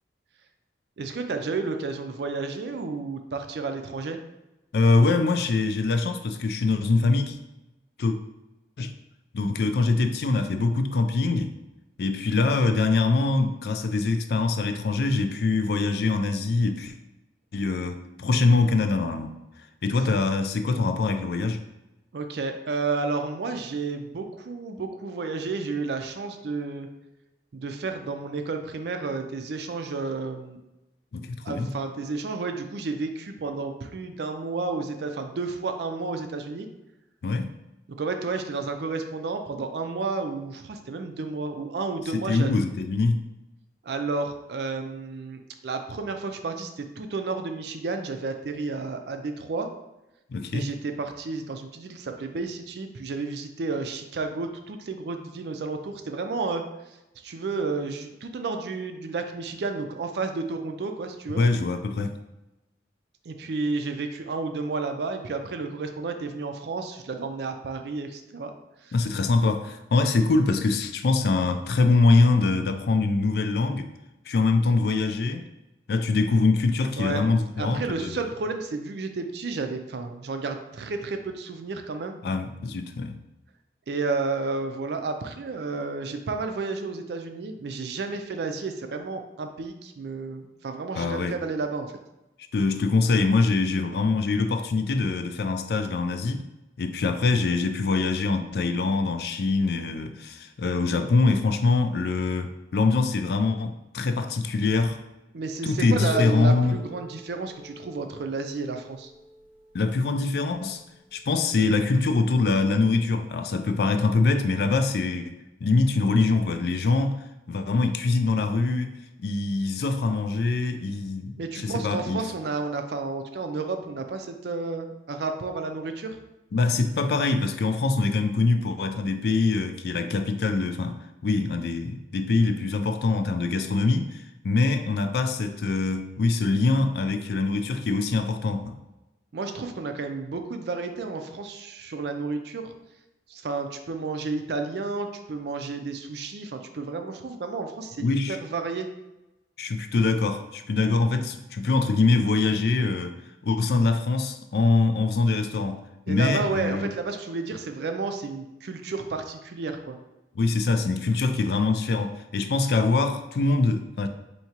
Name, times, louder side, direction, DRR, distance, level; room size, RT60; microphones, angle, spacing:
voice 1, 1.0-4.2 20.1-20.2 22.1-26.9 27.5-30.6 31.4-36.7 37.9-42.5 43.8-49.7 50.5-56.6 57.2-61.4 63.3-68.5 68.8-68.9 77.0-77.2 77.6-82.2 83.9-92.0 105.3-109.1 121.4-126.2 139.3-142.7 143.3-148.9 156.1-160.0, right 3 dB, 70° right, 6 dB, 0.4 m, -31 dB
voice 2, 4.7-7.4 8.0-8.2 8.8-8.9 9.3-11.5 12.0-16.9 17.5-19.3 19.8-21.6 31.1-31.7 37.2-37.5 42.1-43.2 50.3-50.7 61.3-62.2 68.9-73.9 74.3-75.4 75.9-78.2 82.2-83.2 91.0-91.3 92.5-96.4 96.8-105.0 105.6-106.8 109.7-110.8 111.1-117.2 117.5-121.4 121.6-122.3 126.5-138.7 148.0-148.4 149.6-153.2 153.4-156.9 160.4-164.1, left 3 dB, 65° left, 8 dB, 0.3 m, -24 dB
Piano, 106.1-111.4 112.3-112.4 112.9-113.0 113.8-113.9 114.9-115.0, left 3 dB, 10° right, 0.9 m, -43 dB
4.5 x 2.8 x 2.8 m, 0.96 s
head